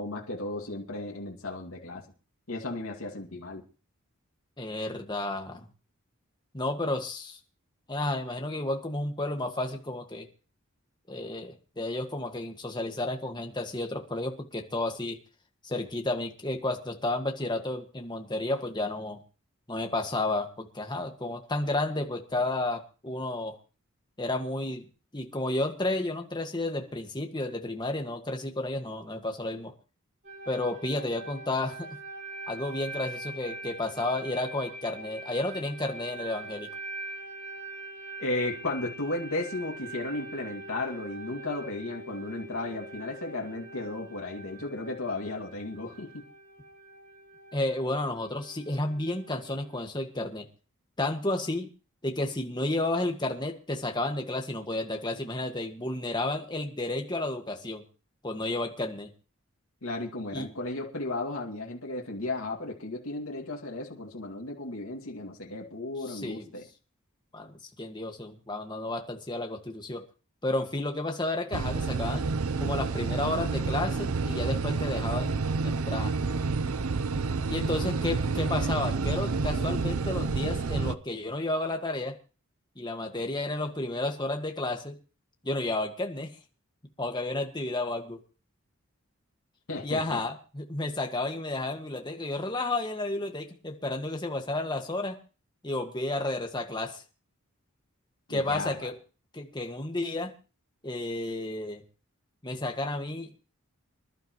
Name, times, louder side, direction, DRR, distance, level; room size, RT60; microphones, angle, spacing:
voice 1, 0.0-2.0 2.5-3.6 38.2-46.2 59.8-66.7 89.7-90.2 98.3-98.9, left 2 dB, 75° left, -1 dB, 2.4 m, -34 dB
voice 2, 4.6-5.7 6.5-7.4 7.9-10.3 11.1-15.2 15.6-19.2 19.7-23.6 24.2-24.9 25.1-29.7 30.5-31.9 32.5-36.7 47.5-50.5 51.0-51.7 52.0-57.8 58.2-59.1 60.3-60.5 66.1-66.5 67.3-70.1 70.4-72.2 72.6-76.2 77.5-82.2 82.8-85.0 85.4-86.4 87.0-88.2 89.8-95.2 95.6-97.0 98.3-99.0 99.3-100.3 100.8-101.8 102.4-103.3, left 2 dB, 20° left, 3 dB, 1.8 m, -32 dB
sound 1, 30.2-49.8, right 2 dB, 45° right, 7.7 m, -43 dB
Ambient Droning, 71.5-80.9, right 4 dB, 80° right, 0.7 m, -29 dB
26.0 x 12.0 x 3.1 m, 0.35 s
head